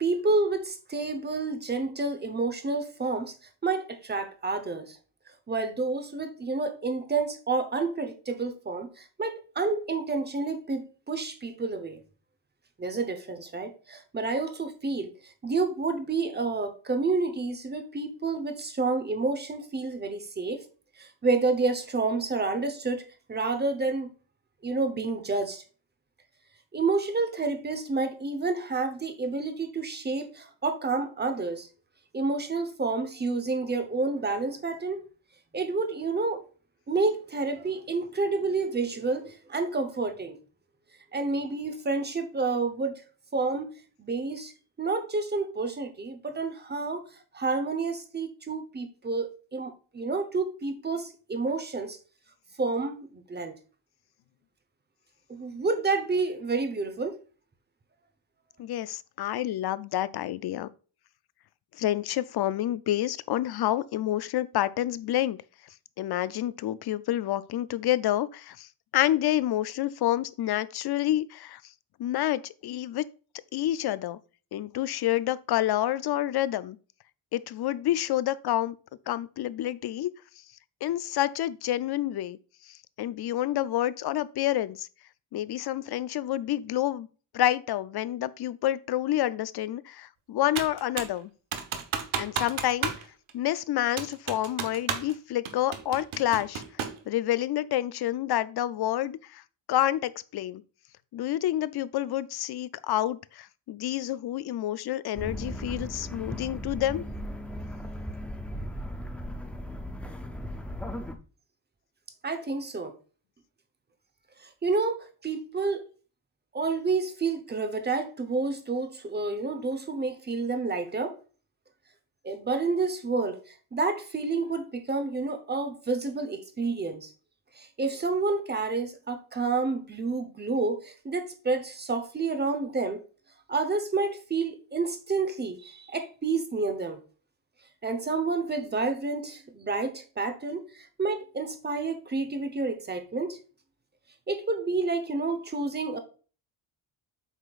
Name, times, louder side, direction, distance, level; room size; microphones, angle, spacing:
voice 1, 0.0-3.4 3.6-5.0 5.5-12.0 12.8-20.6 21.0-24.1 24.6-25.6 26.7-31.7 32.1-35.0 35.5-36.4 36.9-40.4 41.1-43.0 43.3-43.7 44.0-44.5 44.8-47.0 47.3-52.0 52.6-53.5 55.3-57.2 112.2-112.9 114.4-115.8 116.5-121.1 122.2-127.1 127.6-133.0 133.5-137.0 137.8-143.4 144.3-146.0, right 3 dB, 20° right, 0.8 m, -29 dB
voice 2, 58.6-60.7 61.8-65.4 66.0-68.7 68.9-71.6 72.0-73.1 73.5-74.2 74.5-76.8 77.3-78.7 79.1-80.1 80.8-82.4 83.0-84.9 85.3-87.1 87.3-91.3 92.2-92.9 93.3-96.6 97.1-99.4 99.7-100.6 101.1-107.0, left 13 dB, 55° left, 0.5 m, -28 dB
Computer keyboard, 90.6-91.2 91.5-93.0 93.3-93.4 94.0-95.1 95.5-97.0, right 7 dB, 80° right, 1.2 m, -32 dB
sound 1, 105.1-111.1, equal, 5° left, 0.5 m, -37 dB
8.1 x 5.8 x 2.4 m
wide cardioid pair, 155°, 47 cm